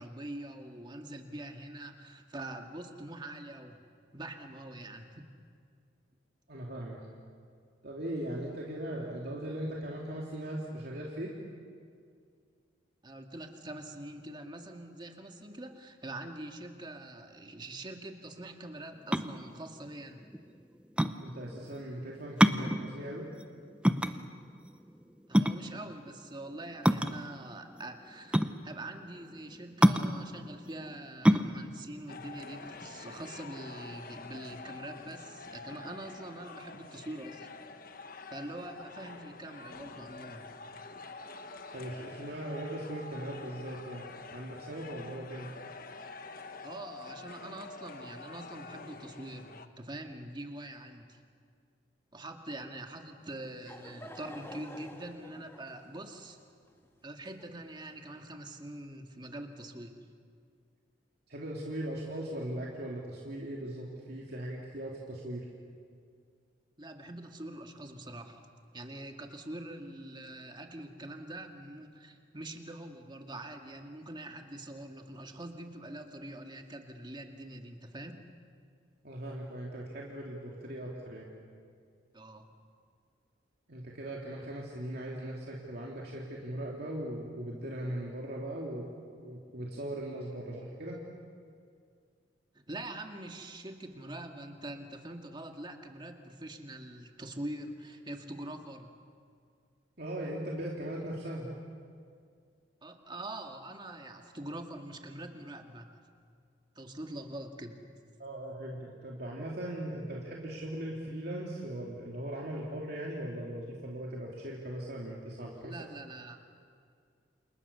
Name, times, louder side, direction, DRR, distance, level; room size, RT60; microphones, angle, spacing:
voice 1, 0.0-3.8 4.1-5.3 13.0-20.2 25.3-37.5 38.3-40.5 46.6-51.2 52.1-56.4 57.0-60.0 66.8-68.4 68.7-78.2 82.1-82.5 92.5-98.9 102.8-105.9 106.8-107.9 115.6-116.4, right 1 dB, 25° right, 4 dB, 2.0 m, -44 dB
voice 2, 6.5-7.0 7.8-11.3 21.2-23.3 41.7-44.1 44.3-45.5 61.3-65.5 79.0-81.3 83.7-88.9 89.2-91.0 100.0-101.5 108.2-115.7, right 1 dB, 55° right, -3 dB, 3.0 m, -39 dB
sound 1, 18.9-33.3, equal, 5° right, 0.8 m, -28 dB
sound 2, 32.1-49.7, left 3 dB, 45° left, 1.3 m, -47 dB
Laughter / Crowd, 53.2-57.9, left 1 dB, 15° left, 1.8 m, -50 dB
30.0 x 28.0 x 6.9 m, 2.2 s
head